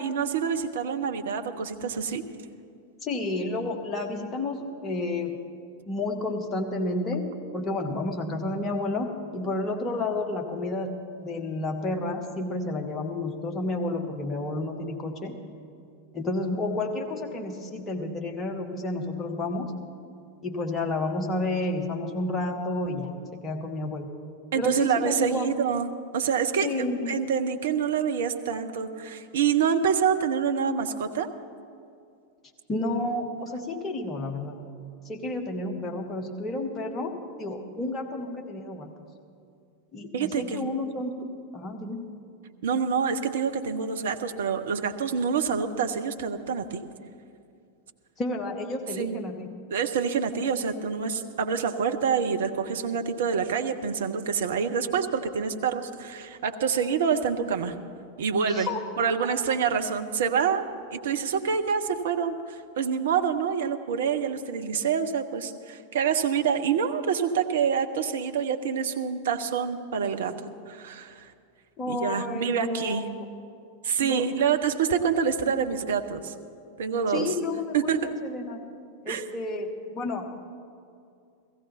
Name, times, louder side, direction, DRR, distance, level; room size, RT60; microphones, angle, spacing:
voice 1, 0.0-2.2 24.5-31.3 40.1-40.7 42.6-46.8 49.0-49.2 49.7-57.7 58.2-58.7 59.0-71.3 71.9-73.0 73.8-76.3 76.8-77.3 77.7-78.1 79.1-79.2, right 7 dB, 60° right, 7 dB, 0.7 m, -27 dB
voice 2, 3.0-5.4 5.9-15.4 16.1-19.7 20.4-24.1 24.5-25.5 26.6-27.2 32.7-34.6 35.0-38.9 39.9-41.3 41.5-42.1 48.2-49.5 58.5-58.8 59.2-59.3 71.8-73.0 74.0-74.2 77.1-78.7 79.0-80.4, left 2 dB, 20° left, 2 dB, 1.4 m, -31 dB
15.5 x 15.5 x 4.3 m, 2.4 s
figure-of-eight pair, 90°, 0 cm